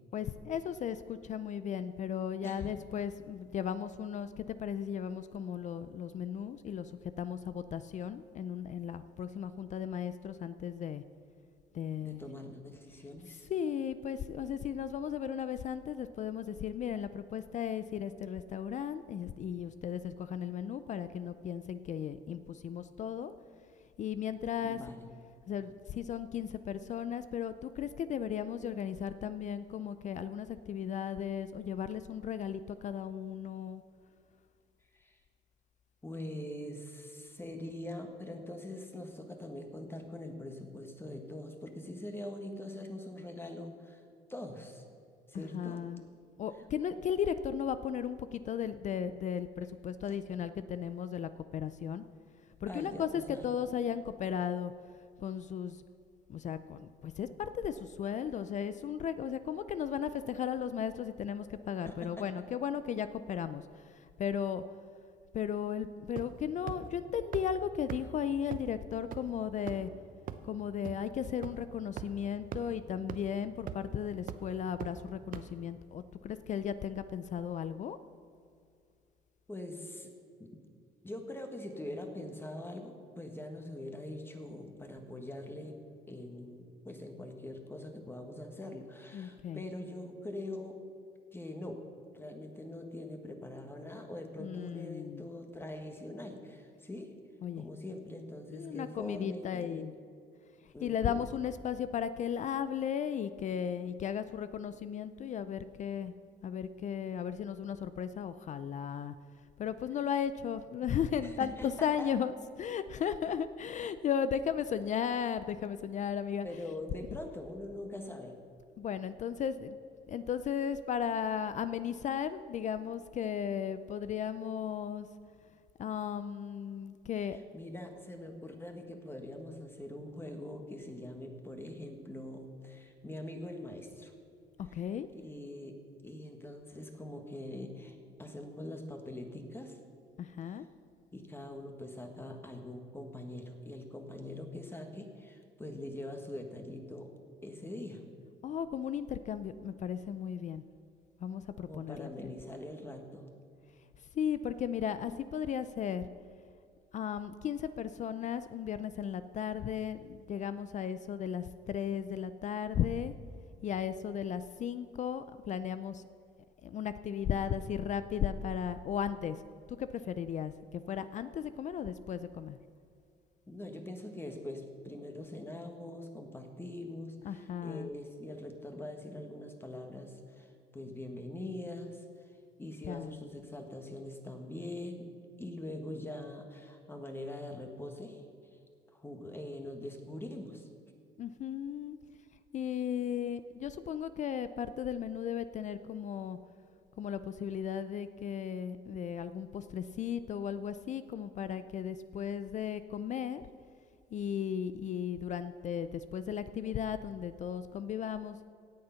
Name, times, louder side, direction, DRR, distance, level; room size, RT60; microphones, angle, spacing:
voice 1, 0.1-6.9 7.2-11.0 11.7-12.2 13.5-23.3 24.0-24.8 25.5-33.8 45.3-46.0 46.4-52.0 52.6-54.7 55.2-55.8 56.3-64.6 65.3-69.9 70.4-78.0 89.1-89.6 94.4-95.3 97.4-97.7 98.5-99.9 100.8-106.1 106.4-109.1 109.6-116.5 118.8-119.8 120.1-125.1 125.8-127.4 134.7-135.1 140.2-140.7 148.4-150.6 151.2-152.3 154.1-156.1 156.9-163.1 163.6-166.0 166.6-169.4 169.8-172.6 177.2-177.9 182.8-183.2 191.2-192.0 192.5-196.4 197.0-203.4 204.1-208.4, left 8 dB, 45° left, 13 dB, 0.4 m, -36 dB
voice 2, 12.0-13.5 24.6-25.0 34.9-35.2 36.0-44.0 44.3-44.8 45.3-45.8 50.0-50.2 52.7-53.4 61.8-62.2 79.5-80.1 80.4-80.5 81.0-85.8 86.1-90.8 91.3-91.9 92.1-97.1 97.6-99.9 100.7-101.2 111.2-112.1 116.4-118.4 127.2-134.1 134.7-134.8 135.1-139.8 140.4-140.6 141.1-147.1 147.4-148.1 151.6-153.3 173.5-185.1 185.4-188.2 188.5-188.6 188.9-190.7, left 1 dB, 15° left, 4 dB, 1.5 m, -43 dB
sound 1, 66.2-66.4 66.7-66.8 67.3-67.4 67.9-68.0 68.5-68.6 69.1-69.2 69.7-69.9 70.3-70.4 70.8-70.9 71.4-71.5 72.0-72.1 72.5-72.6 73.1-73.2 73.7-73.9 74.3-74.4 74.8-74.9 75.3-75.4, right 10 dB, 55° right, 0.7 m, -38 dB
17.0 x 6.7 x 5.7 m, 2.4 s
cardioid pair, 110°, 17 cm